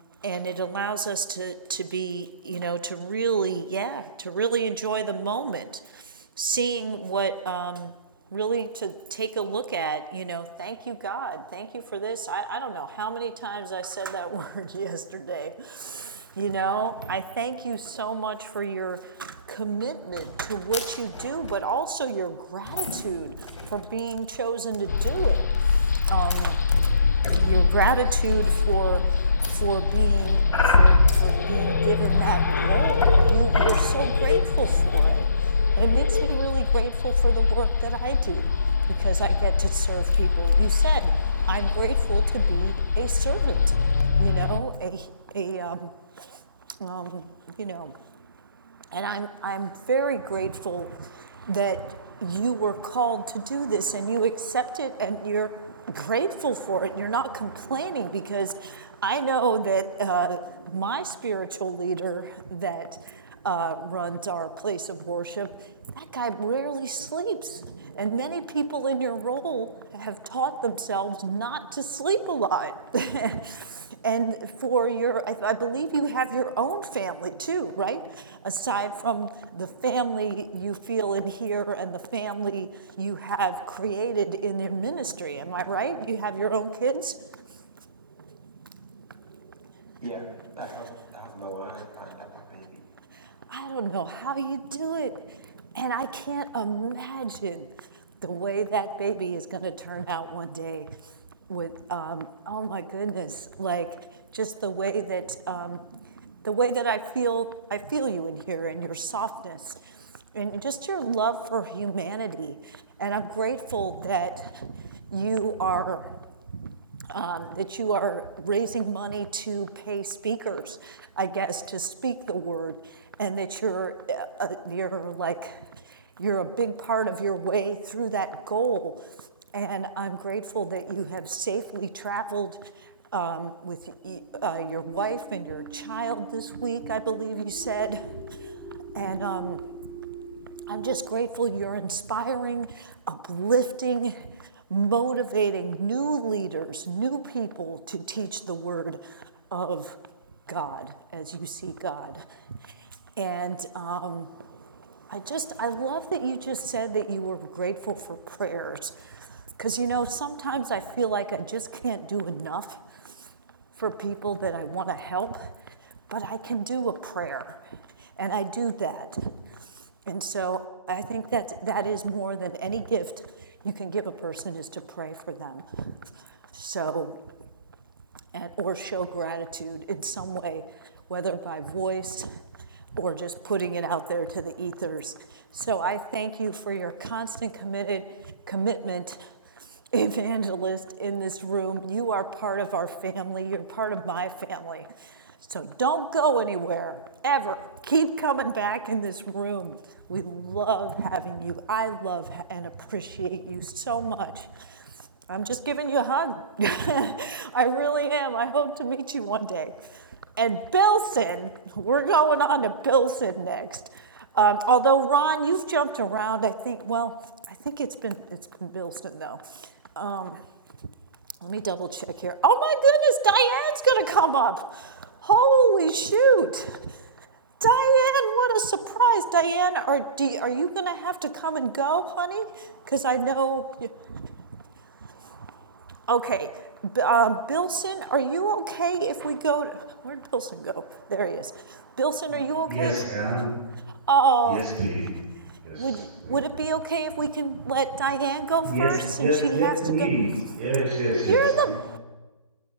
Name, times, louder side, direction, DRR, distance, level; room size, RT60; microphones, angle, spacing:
voice 1, 0.2-7.9 8.3-25.5 25.7-26.8 27.4-35.2 35.7-38.4 39.0-46.4 46.8-48.0 48.7-87.6 88.2-90.0 93.1-97.9 98.2-101.0 101.5-103.9 104.3-110.1 110.3-116.2 116.5-122.8 123.2-128.9 129.5-132.7 133.1-138.4 138.9-139.6 140.7-149.2 149.5-150.0 150.5-152.7 153.2-162.8 163.0-163.3 163.8-165.5 166.1-169.3 170.1-170.6 170.9-173.1 173.6-175.9 176.5-177.1 178.3-180.6 181.1-182.4 182.9-189.3 189.9-195.2 195.5-197.6 197.8-199.7 200.1-204.9 205.3-210.1 210.4-217.1 217.5-218.2 218.6-219.7 220.0-220.4 221.4-227.3 227.6-233.6 235.0-236.7 236.9-243.0 244.1-244.6 245.5-250.1 251.2-252.0, right 5 dB, 35° right, 13 dB, 0.9 m, -28 dB
sound 1, 20.2-20.3 20.7-20.8 21.0-21.5 22.0-22.1 22.6-23.8 24.2-24.4 24.7-24.8 25.1-25.7 26.3-26.4 26.7-27.8 28.3-28.8 29.4-31.3 32.1-32.2 32.5-33.7 34.3-34.4 34.6-35.0, left 2 dB, 50° left, 4.8 m, -23 dB
sound 2, 24.9-44.6, left 5 dB, 30° left, 0.8 m, -22 dB
voice 2, 90.0-92.8, right 2 dB, 75° right, 2 dB, 6.8 m, -39 dB
sound 3, 134.0-141.1, right 4 dB, 5° left, 3.2 m, -41 dB
voice 3, 242.7-243.5 244.5-245.1 245.6-246.4 248.6-250.3 250.6-251.7, right 2 dB, 15° right, -6 dB, 3.7 m, -26 dB
28.5 x 21.0 x 5.2 m, 1.2 s
figure-of-eight pair, 165°, 19 cm